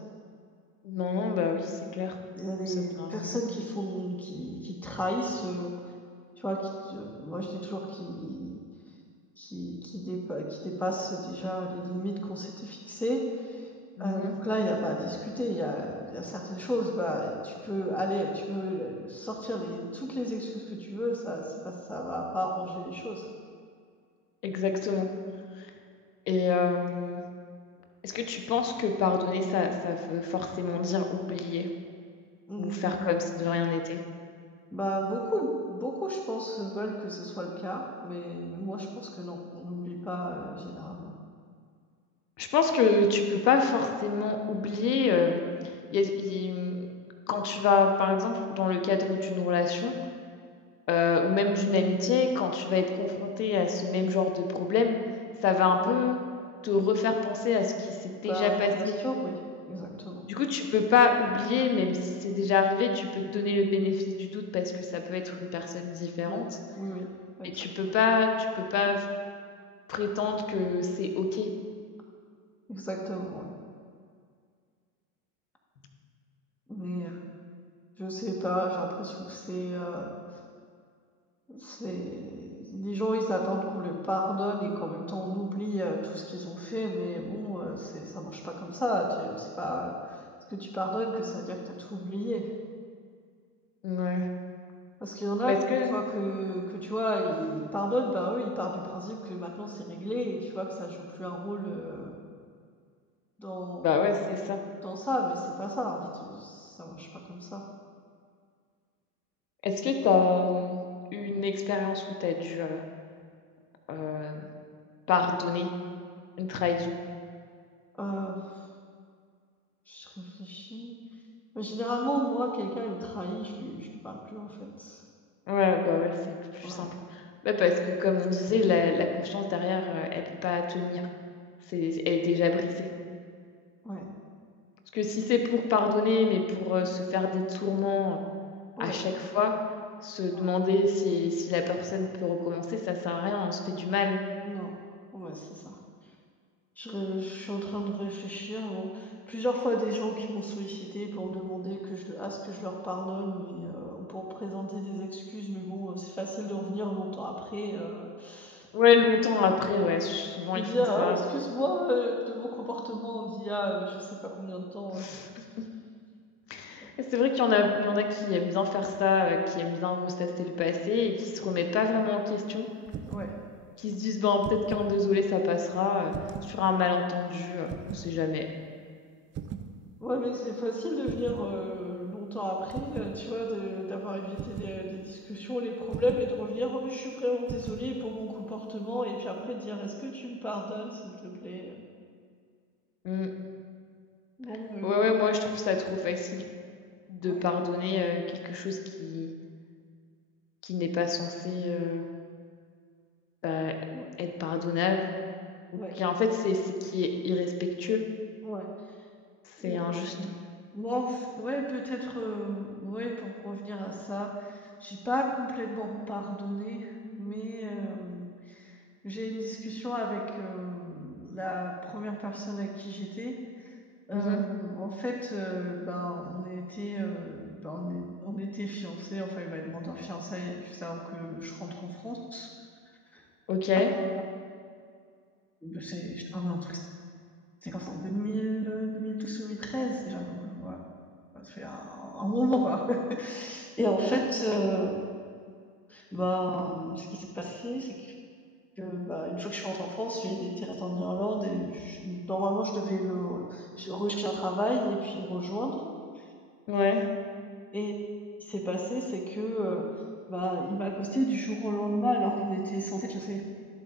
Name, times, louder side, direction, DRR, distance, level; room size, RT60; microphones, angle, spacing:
voice 1, 0.8-2.2 2.7-3.4 14.0-14.3 24.4-25.1 25.6-25.7 26.3-27.2 28.0-31.7 32.6-34.0 42.4-45.4 45.9-46.8 47.3-49.9 50.9-55.0 55.4-56.2 56.6-59.0 60.3-66.5 67.4-69.0 69.9-71.5 93.8-94.3 95.5-96.0 103.7-104.6 109.6-110.8 111.1-112.8 113.9-114.5 115.1-115.7 116.4-117.0 125.5-131.0 131.7-132.9 134.9-138.2 138.8-139.6 140.0-144.2 158.7-160.6 161.0-161.2 164.9-165.3 166.5-172.7 173.8-176.1 176.4-178.5 193.0-193.3 194.8-196.4 197.1-199.3 200.6-202.0 203.4-203.7 204.2-205.1 205.7-208.0 209.6-210.1 224.1-224.4 233.5-233.9 256.7-257.1, left 5 dB, 85° left, 5 dB, 1.3 m, -27 dB
voice 2, 2.3-5.8 6.4-8.6 9.4-13.7 14.0-23.3 32.5-33.6 34.7-41.1 55.8-56.0 58.1-60.2 66.2-66.5 66.8-67.1 67.4-68.0 72.7-73.5 76.7-77.3 78.0-80.1 81.5-92.5 95.0-102.1 103.4-103.9 104.8-107.6 118.0-118.7 119.9-121.0 121.5-125.0 126.6-126.9 133.8-134.1 138.8-139.0 140.3-140.5 144.4-144.7 145.1-145.8 146.8-158.7 160.5-165.0 166.8-166.9 173.1-173.4 180.0-191.8 194.4-195.1 197.2-197.4 203.9-204.1 205.8-205.9 208.4-209.0 209.6-210.3 210.7-218.8 219.0-223.3 223.6-223.7 224.1-232.5 233.1-233.2 233.9-234.1 235.6-236.8 237.6-240.8 241.3-245.0 245.9-248.1 248.8-255.8 256.2-256.3 257.7-257.9 258.4-259.8 260.3-263.5, equal, 5° left, -1 dB, 1.5 m, -33 dB
sound 1, 172.9-173.3 174.2-174.9 176.1-176.6 177.7-178.1 179.3-179.7 181.1-181.5 182.7-183.2 184.4-184.8 185.9-186.3 187.5-187.9, right 8 dB, 25° right, 0.5 m, -38 dB
20.0 x 7.2 x 2.6 m, 2.1 s
supercardioid pair, 110°, 48 cm